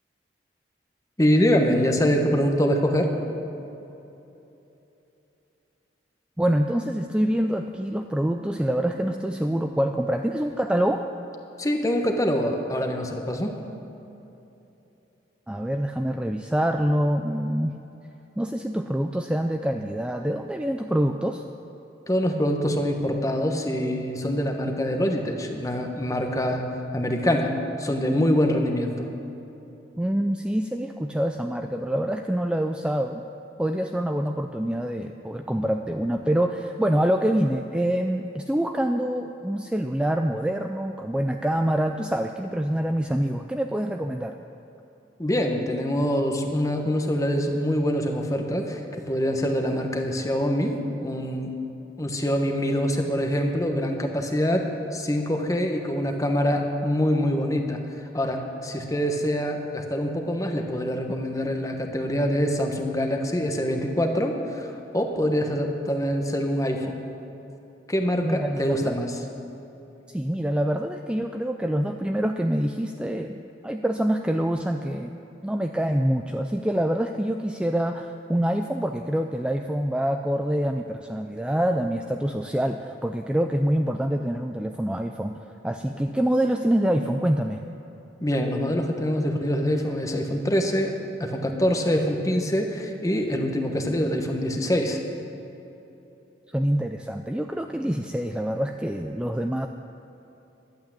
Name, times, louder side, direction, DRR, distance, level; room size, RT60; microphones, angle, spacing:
voice 1, 1.2-3.1 11.6-13.6 22.1-26.7 26.9-27.5 27.8-29.1 45.2-48.8 49.1-51.5 52.0-57.8 58.1-64.7 64.9-67.0 67.9-69.1 88.2-90.9 91.2-95.0, equal, 20° left, 3 dB, 1.1 m, -24 dB
voice 2, 6.4-11.0 15.5-17.8 18.4-21.4 30.0-33.2 33.6-44.4 68.2-69.0 70.1-75.1 75.4-87.7 96.5-99.7, equal, 5° right, 5 dB, 0.3 m, -26 dB
11.5 x 8.4 x 8.7 m, 3.0 s
head